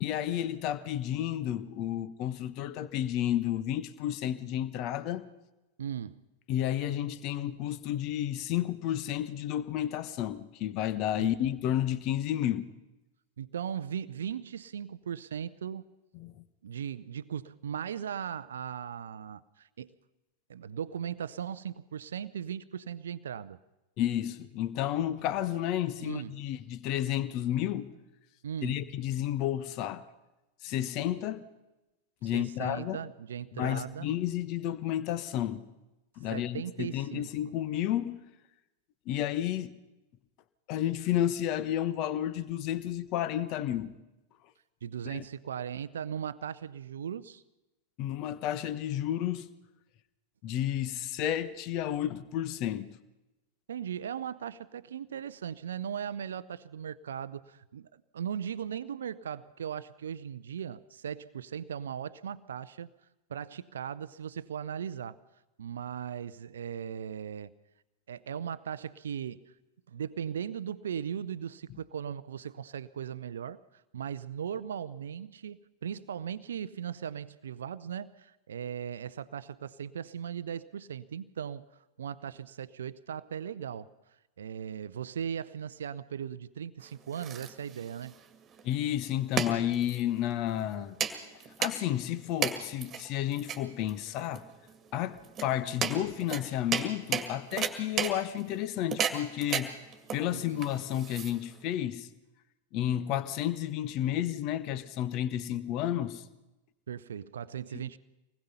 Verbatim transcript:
E aí ele está pedindo, o construtor está pedindo vinte por cento de entrada, Hum. e aí a gente tem um custo de cinco por cento de documentação, que vai dar aí em torno de quinze mil. Então, vinte e cinco por cento de, de custo, mais a, a documentação cinco por cento e vinte por cento de entrada. Isso. Então, no caso, né, em cima de, de trezentos mil, hum. teria que desembolsar sessenta de entrada, de entrada, mais quinze de documentação. Daria setenta e cinco mil, e aí a gente financiaria um valor de duzentos e quarenta mil. De duzentos e quarenta numa taxa de juros? Numa taxa de juros de sete a oito por cento. Entendi. É uma taxa até que interessante, né? Não é a melhor taxa do mercado. Eu não digo nem do mercado, porque eu acho que hoje em dia sete por cento é uma ótima taxa praticada se você for analisar. Mas é, é uma taxa que, dependendo do período e do ciclo econômico, você consegue coisa melhor. Mas normalmente, principalmente financiamentos privados, né? É, essa taxa está sempre acima de dez por cento. Então, uma taxa de sete, oito está até legal. É, você ia financiar no período de trinta e cinco anos? Essa é a ideia, né? Isso, então, aí na... Assim, se, for, se, se a gente for pensar, a parte do financiamento, até que eu acho interessante, porque pela simulação que a gente fez, em quatrocentos e vinte meses, né, que acho que são trinta e cinco anos... Perfeito, quatrocentos e vinte...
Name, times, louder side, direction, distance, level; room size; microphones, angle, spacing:
voice 1, 0.0-5.2 6.5-12.7 16.1-16.3 24.0-27.9 28.6-30.0 30.6-31.5 32.2-33.0 33.5-35.7 36.2-38.2 39.1-39.7 40.7-43.9 45.1-45.2 48.0-49.5 50.4-53.0 88.6-91.0 91.6-94.5 94.9-99.8 100.1-102.1 102.7-106.2 107.7-107.8, left 11 dB, 40° left, 1.2 m, -31 dB
voice 2, 5.8-6.2 11.2-11.3 13.4-15.9 16.6-19.9 20.5-23.6 26.0-26.3 28.4-28.8 32.2-34.1 36.3-37.3 44.8-47.4 53.7-62.9 63.3-65.2 65.6-67.5 68.1-69.5 69.9-81.7 82.0-83.9 84.4-88.1 100.3-100.7 106.9-108.0, right 8 dB, 65° right, 0.6 m, -38 dB
sound 1, 86.8-101.7, right 7 dB, 25° right, 2.1 m, -35 dB
25.0 x 20.0 x 5.6 m
figure-of-eight pair, 90°, 0 cm